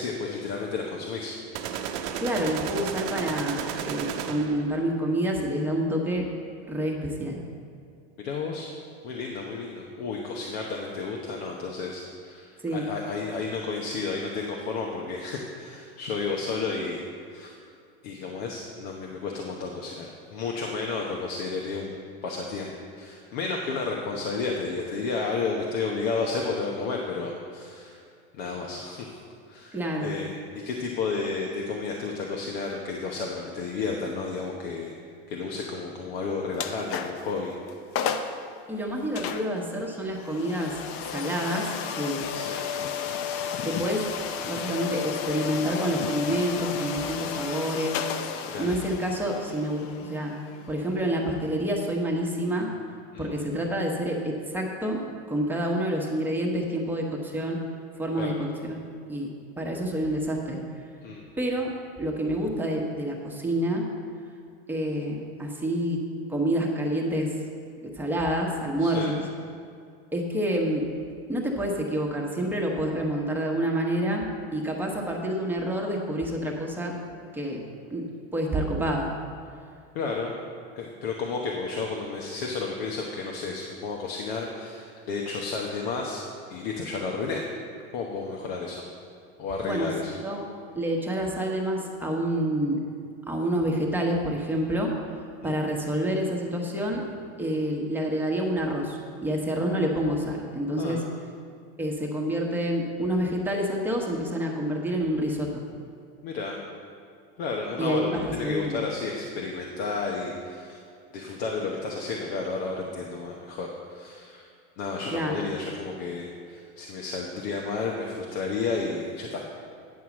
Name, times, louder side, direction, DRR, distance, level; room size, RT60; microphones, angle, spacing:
voice 1, 0.0-1.3 8.2-8.7 9.0-17.5 18.0-21.9 22.2-28.0 28.3-29.2 29.5-34.9 35.3-37.5 42.3-42.7 48.5-48.7 53.1-53.4 58.2-58.3 61.0-61.3 68.8-69.1 79.9-80.3 80.8-86.2 86.5-87.5 87.9-88.8 89.4-90.1 95.4-95.6 100.8-101.1 106.2-106.6 107.4-110.8 111.1-114.4 114.8-119.4, left 4 dB, 70° left, -1 dB, 1.1 m, -32 dB
sound 1, 1.6-4.7, right 8 dB, 65° right, 0.8 m, -33 dB
voice 2, 2.2-6.3 6.7-7.4 12.6-12.8 29.7-30.1 38.7-40.8 41.1-42.3 43.6-44.0 44.5-48.0 48.6-50.3 50.7-52.7 53.2-55.0 55.3-57.6 58.0-58.8 59.1-59.3 59.6-60.6 61.4-61.7 62.0-63.8 64.7-66.0 66.3-67.3 67.8-69.2 70.1-70.8 71.3-77.0 77.3-78.0 78.3-79.1 89.6-89.9 90.2-90.5 90.7-92.8 93.3-94.9 95.4-97.0 97.4-101.0 101.8-105.6 107.8-108.9 115.1-115.5, equal, 5° right, -1 dB, 1.2 m, -28 dB
sound 2, 36.5-37.3 37.7-37.8 37.9-38.4 39.1-51.9, left 7 dB, 45° left, 0.6 m, -33 dB
9.5 x 4.6 x 7.2 m, 2.3 s
supercardioid pair, 130°, 31 cm